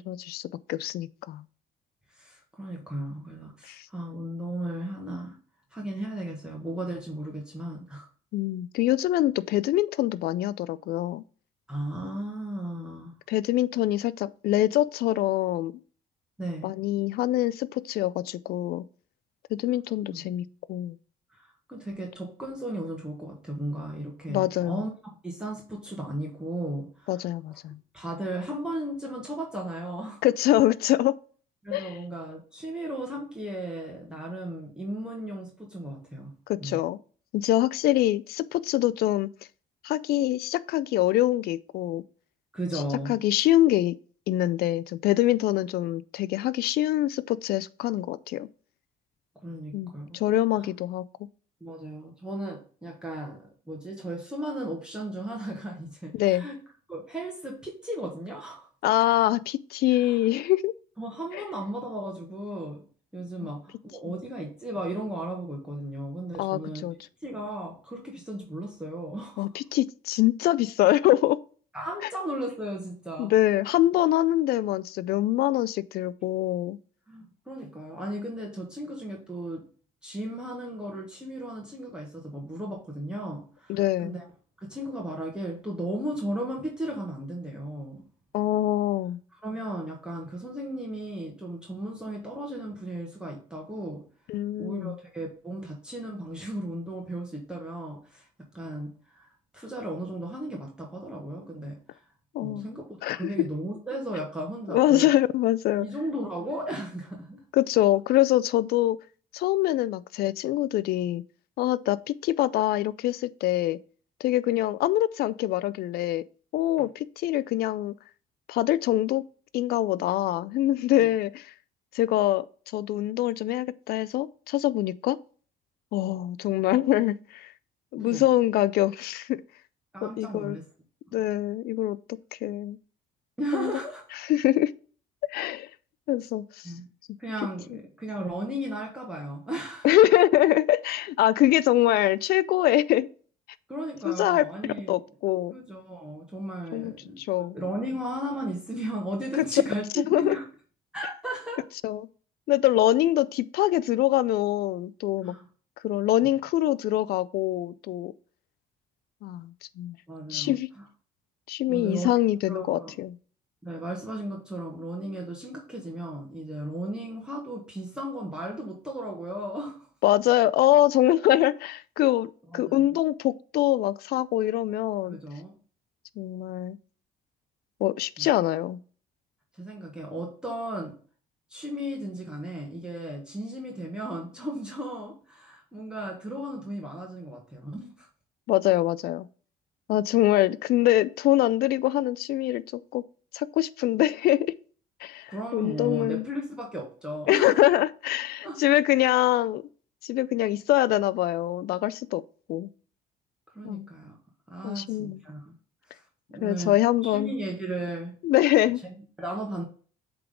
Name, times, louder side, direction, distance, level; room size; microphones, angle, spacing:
voice 1, 0.0-1.4 3.7-3.9 8.3-11.2 13.3-15.7 16.6-18.8 19.5-21.0 24.3-24.8 27.1-27.8 30.2-31.1 31.7-31.9 36.5-37.0 37.3-39.3 39.8-42.0 43.1-43.9 44.3-48.5 49.7-51.0 56.1-56.5 58.8-60.7 64.1-64.2 66.4-67.0 69.4-71.4 73.2-76.8 83.7-84.2 88.3-89.2 94.3-95.0 102.3-102.7 103.0-103.3 104.7-105.9 107.5-109.0 109.3-111.2 111.6-113.8 114.2-116.2 116.5-117.9 118.5-119.2 119.5-121.5 121.9-122.5 122.7-125.2 125.9-127.5 127.9-129.4 130.0-130.6 131.1-132.8 133.5-133.7 134.2-134.7 135.3-135.7 136.1-136.7 137.7-137.8 139.8-143.1 144.0-144.4 144.9-145.5 146.7-147.6 149.4-149.6 150.0-150.4 151.8-152.1 152.5-155.3 155.8-158.1 159.2-160.0 160.3-160.7 161.5-163.2 170.0-175.2 176.2-176.8 177.8-178.8 188.5-189.3 189.9-193.0 193.3-194.5 195.0-196.3 197.3-199.6 200.0-202.2 202.5-202.7 203.6-203.9 204.6-205.2 206.4-207.3 208.2-208.8, left 14 dB, 70° left, 0.4 m, -24 dB
voice 2, 2.1-5.3 5.7-8.1 11.7-13.1 16.4-16.7 20.1-20.2 21.4-24.9 25.2-27.2 27.9-30.3 31.6-36.3 36.6-36.8 42.5-43.2 49.4-50.1 50.6-50.7 51.6-56.6 56.9-58.7 59.9-60.2 61.0-62.8 63.1-66.8 67.2-69.5 71.7-73.3 77.1-79.6 80.0-84.2 84.6-88.1 89.3-94.0 94.6-98.3 98.5-99.3 99.5-102.0 102.4-105.1 105.8-107.4 120.9-121.1 128.0-128.3 129.9-130.6 133.4-134.0 136.6-136.9 137.2-139.9 143.7-144.9 145.5-147.2 147.5-150.4 150.9-151.6 155.2-155.5 156.2-156.3 160.1-160.8 161.7-162.1 162.5-162.9 163.6-169.9 172.5-172.9 175.1-175.6 178.2-178.3 179.6-180.9 181.5-188.1 195.3-197.6 198.4-198.6 203.5-204.2 204.5-205.5 205.9-206.0 206.3-206.7 207.0-208.2 209.2-209.6, right 1 dB, 5° right, 1.7 m, -35 dB
7.8 x 3.7 x 3.7 m
cardioid pair, 110°, 17 cm